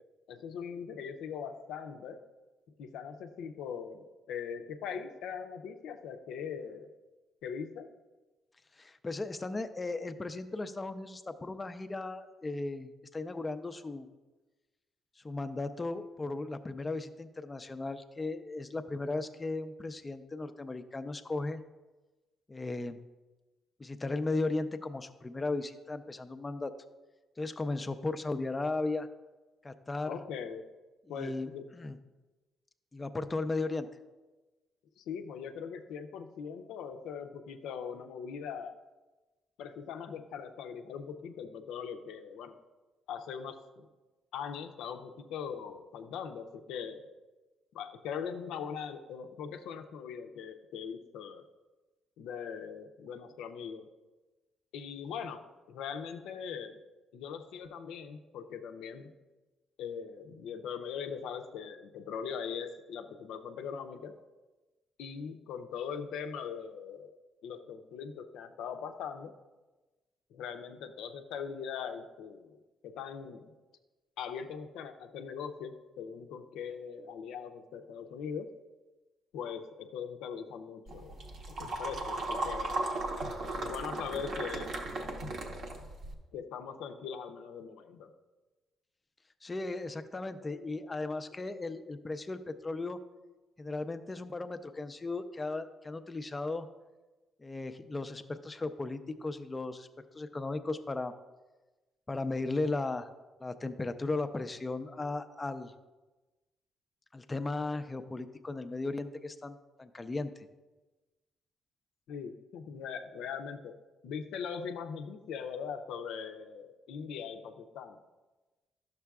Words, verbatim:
Eso es un índice que yo sigo bastante. Quizá no sé si por eh, qué país era la noticia, o sea, qué, qué viste. Pues eh, están, eh, eh, el presidente de los Estados Unidos está por una gira, eh, está inaugurando su, su mandato por la primera visita internacional, que es la primera vez que un presidente norteamericano escoge eh, visitar el Medio Oriente como su primera visita empezando un mandato. Entonces comenzó por Saudi Arabia, Ok, Qatar pues y, y va por todo el Medio Oriente. sí, pues yo creo que cien por ciento eso es un poquito una movida precisamente para estabilizar un poquito el petróleo que, bueno, hace unos años estaba un poquito faltando, así que va, creo que es una buena, o pocas buenas movidas que, que he visto de, de nuestro amigo. Y bueno, realmente yo lo sigo también, porque también eh, dentro del Medio Oriente sabes que el petróleo ahí es la principal fuente económica y con todo el tema de los conflictos que han estado pasando, realmente toda esa estabilidad y que, qué tan abiertos están a hacer negocios según con qué aliados está Estados Unidos, pues esto desestabiliza mucho los precios. Así que es bueno saber que, que estamos tranquilos al menos de momento. Sí, exactamente. Y además que el, el precio del petróleo generalmente es un barómetro que han, sido, que ha- que han utilizado eh, los expertos geopolíticos y los expertos económicos para, para medirle la, la temperatura o la presión a- al, al tema geopolítico en el Medio Oriente que es tan, tan caliente. Sí, re- realmente. ¿Viste las últimas noticias, verdad, sobre India y Pakistán?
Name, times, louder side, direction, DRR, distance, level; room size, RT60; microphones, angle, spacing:
voice 1, 0.3-2.2 2.8-6.9 7.4-7.9 30.0-30.6 31.1-31.6 35.0-38.7 39.6-42.6 43.1-43.9 44.3-47.1 47.7-51.4 52.2-53.9 54.7-56.8 57.1-59.1 59.8-64.1 65.0-67.1 67.4-69.3 70.3-73.5 74.2-78.5 79.3-81.2 81.6-82.8 83.5-84.8 86.3-88.1 90.1-90.4 90.8-91.3 112.1-113.7 114.0-118.0, left 7 dB, 90° left, 6 dB, 0.5 m, -41 dB
voice 2, 8.8-14.1 15.2-21.6 22.5-23.0 23.8-26.7 27.4-29.1 29.6-30.2 31.1-32.0 32.9-33.9 89.4-93.0 93.6-96.7 97.4-99.9 100.1-101.1 102.1-103.1 103.4-105.7 107.1-110.3, left 3 dB, 25° left, 9 dB, 0.5 m, -36 dB
sound 1, 80.9-86.1, right 2 dB, 65° right, 1.1 m, -36 dB
11.0 x 6.6 x 2.3 m, 1.2 s
cardioid pair, 90°, 0 cm